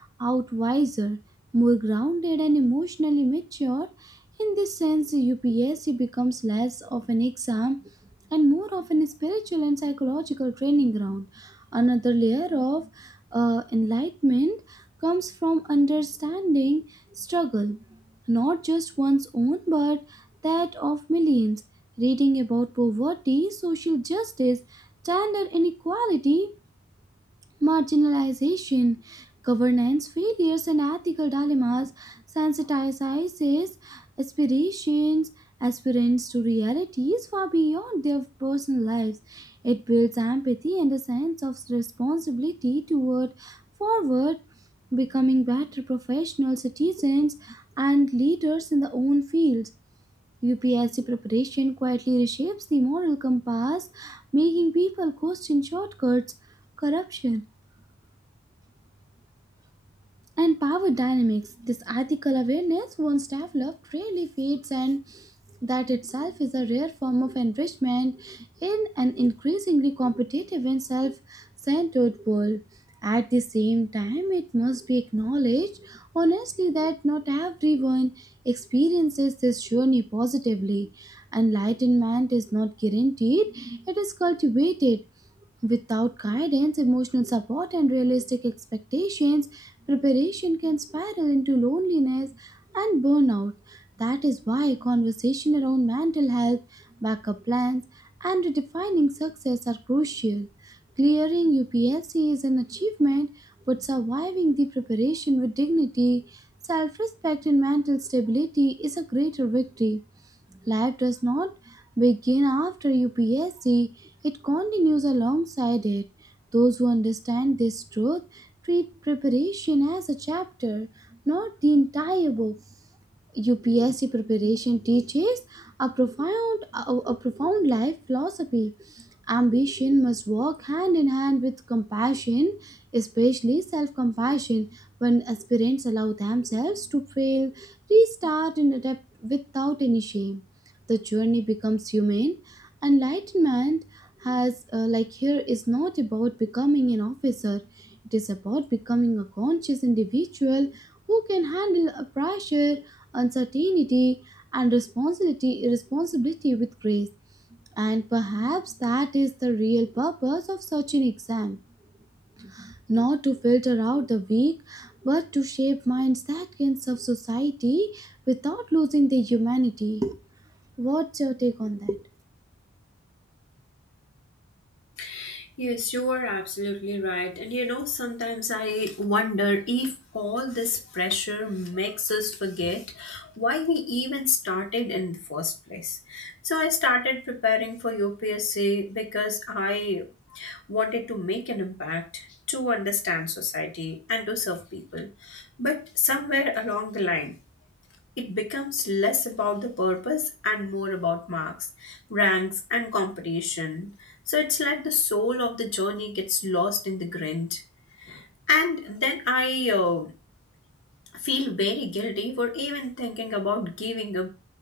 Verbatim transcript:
out wiser, more grounded, and emotionally mature. In this sense, U P S C becomes less of an exam and more of an spiritual and psychological training ground. Another layer of uh, enlightenment comes from understanding struggle, not just one's own but that of millions. Reading about poverty, social justice, gender inequality, marginalization, governance failures, and ethical dilemmas sensitizes aspirations aspirants to realities far beyond their personal lives. It builds empathy and a sense of responsibility toward forward, becoming better professional citizens and leaders in their own fields. U P S C preparation quietly reshapes the moral compass, making people question shortcuts, corruption, and power dynamics. This ethical awareness, once developed, rarely fades, and that itself is a rare form of enrichment in an increasingly competitive and self centered world. At the same time, it must be acknowledged honestly that not everyone experiences this journey positively. Enlightenment is not guaranteed, it is cultivated. Without guidance, emotional support, and realistic expectations, preparation can spiral into loneliness and burnout. That is why conversation around mental health, backup plans, and redefining success are crucial. Clearing U P S C is an achievement, but surviving the preparation with dignity, self respect, and mental stability is a greater victory. Life does not begin after U P S C, it continues alongside it. Those who understand this truth treat preparation as a chapter, not the entire book. U P S C preparation teaches a profound, a, a profound life philosophy. Ambition must walk hand in hand with compassion, especially self compassion. When aspirants allow themselves to fail, restart, and adapt without any shame, the journey becomes humane. Enlightenment has, uh, like, here is not about becoming an officer, it is about becoming a conscious individual who can handle a pressure, uncertainty, and responsibility, responsibility with grace. And perhaps that is the real purpose of such an exam, not to filter out the weak, but to shape minds that can serve society without losing their humanity. What's your take on that? Yes, you are absolutely right. And you know, sometimes I wonder if all this pressure makes us forget why we even started in the first place. So I started preparing for U P S C because I wanted to make an impact, to understand society, and to serve people. But somewhere along the line, it becomes less about the purpose and more about marks, ranks, and competition. So it's like the soul of the journey gets lost in the grind. And then I uh, feel very guilty for even thinking about giving up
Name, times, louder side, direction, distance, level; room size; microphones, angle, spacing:
voice 1, 0.2-1.2 1.5-7.8 8.3-16.8 17.2-17.8 18.3-21.6 22.0-26.5 27.6-35.3 35.6-44.4 44.9-49.7 50.4-56.2 56.8-57.4 60.4-65.3 65.6-72.6 73.0-85.0 85.6-88.6 88.9-97.8 98.2-103.3 103.7-106.3 106.7-110.0 110.6-113.9 114.2-116.0 116.5-120.9 121.3-122.5 123.3-139.0 139.2-140.4 140.9-154.2 154.5-157.1 157.8-161.6 162.4-170.2 170.8-172.0, right 1 dB, 15° right, 0.4 m, -24 dB
voice 2, 175.0-190.0 190.3-197.3 198.2-203.9 204.3-207.6 208.0-210.1 211.2-214.3, left 3 dB, 80° left, 1.6 m, -27 dB
10.0 x 3.8 x 2.5 m
head